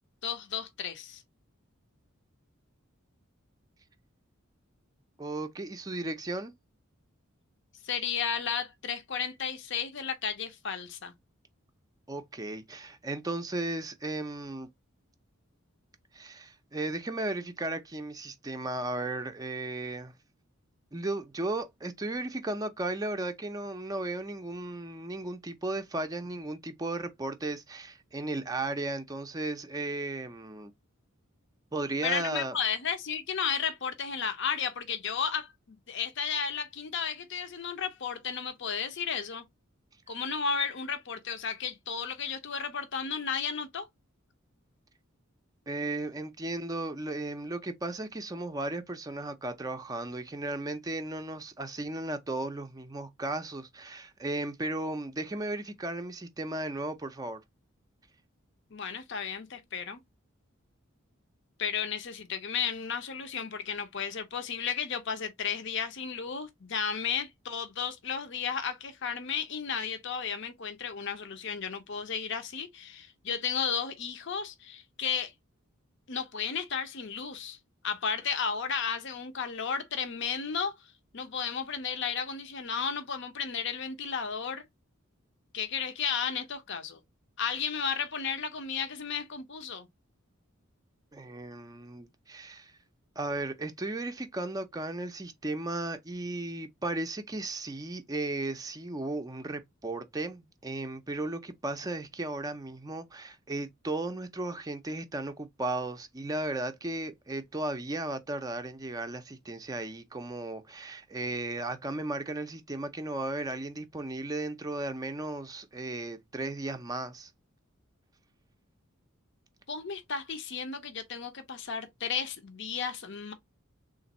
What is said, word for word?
Dos, dos, tres. Ok, ¿y su dirección? Sería la trescientos cuarenta y seis de la calle Falsa. Ok, entonces, em, eh, déjeme verificar aquí en mi sistema, a ver, eh, lo- yo estoy verificando acá y la verdad que no, no veo ningún, ningún tipo de fallas, ningún tipo de reportes en el área, entonces, em, Pero no me podría... puedes decir que no hay reportes en la área, porque yo, a- esta ya es la quinta vez que estoy haciendo un reporte, no me puede decir eso. ¿Cómo no va a haber un reporte? O sea, que todo lo que yo estuve reportando nadie anotó. Eh, entiendo. Lo, em, lo que pasa es que somos varias personas acá trabajando y generalmente no nos asignan a todos los mismos casos. Em, pero déjeme verificar en mi sistema de nuevo, por favor. Bueno, está bien, te espero. Pero necesito que me den una solución porque no puede ser posible que yo pase tres días sin luz, llame todos los días a quejarme y nadie todavía me encuentre una solución. Yo no puedo seguir así. Yo tengo dos hijos que no pueden estar sin luz. Aparte, ahora hace un calor tremendo. No podemos prender el aire acondicionado, no podemos prender el ventilador. ¿Qué querés que haga en estos casos? ¿Alguien me va a reponer la comida que se me descompuso? Em, a ver, estoy verificando acá en el sistema y parece que sí, eh, sí hubo un reporte, em, pero lo que pasa es que ahora mismo eh, todos nuestros agentes están ocupados y la verdad que eh, todavía va a tardar en llegar la asistencia ahí, como eh, acá me marca en el sistema que no va a haber alguien disponible dentro de al menos eh, tres días más. Vos me estás diciendo que yo tengo que pasar tres días más.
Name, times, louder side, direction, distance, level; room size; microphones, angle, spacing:
voice 1, 0.2-1.2 7.8-11.1 32.0-39.4 40.1-43.9 58.7-60.0 61.6-75.3 76.1-77.6 77.8-84.6 85.5-87.0 87.4-89.9 119.7-123.3, left 6 dB, 60° left, 0.7 m, -33 dB
voice 2, 5.2-6.5 12.1-14.7 16.1-20.1 20.9-30.7 31.7-32.5 45.7-57.4 91.1-92.7 93.2-117.3, right 2 dB, 15° right, 0.4 m, -35 dB
3.4 x 2.5 x 4.0 m
head